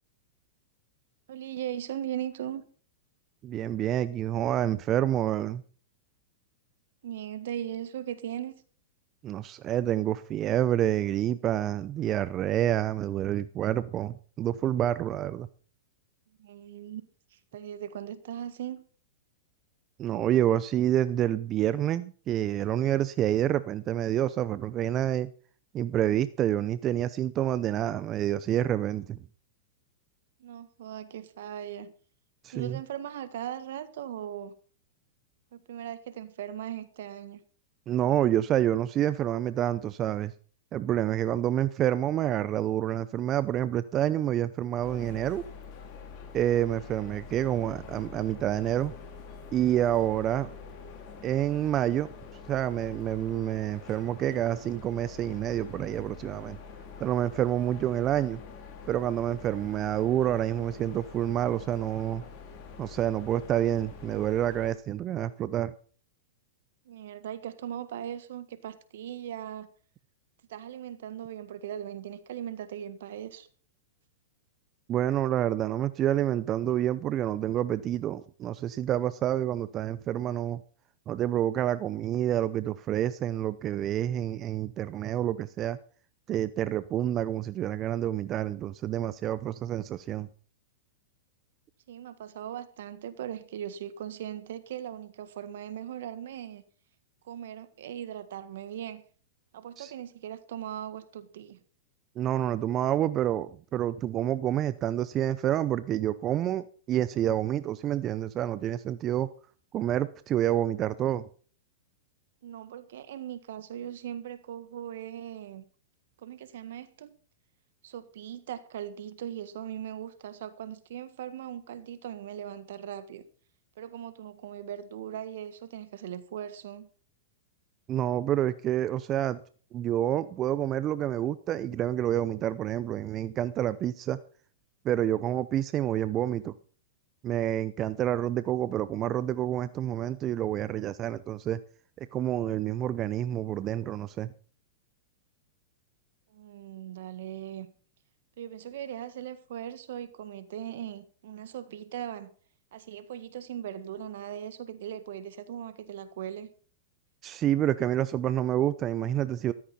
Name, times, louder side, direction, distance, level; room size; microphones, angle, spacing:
voice 1, 1.3-2.6 7.0-8.5 16.4-17.0 17.3-18.8 30.4-31.9 32.5-34.5 35.5-37.4 66.8-69.7 70.5-73.5 91.9-96.6 97.2-99.0 99.5-101.6 112.4-115.6 116.2-117.1 117.8-123.2 123.8-126.9 146.3-147.7 148.4-152.3 152.7-156.5, right 10 dB, 65° right, 1.6 m, -39 dB
voice 2, 3.4-5.6 9.2-15.5 20.0-25.3 25.7-29.2 32.4-32.8 37.9-40.3 40.7-45.4 46.3-48.9 49.5-50.5 51.2-52.1 52.5-56.6 57.0-58.4 58.9-62.2 62.8-65.7 74.9-80.6 81.1-85.8 86.3-90.3 99.8-99.9 102.2-109.3 109.7-111.2 127.9-129.4 129.7-134.2 134.8-136.5 137.2-141.6 142.0-144.3 157.2-159.5, right 11 dB, 30° right, 0.6 m, -28 dB
sound 1, 44.8-64.7, left 5 dB, 45° left, 4.8 m, -46 dB
14.0 x 13.5 x 4.3 m
hypercardioid pair, 115°, 0 cm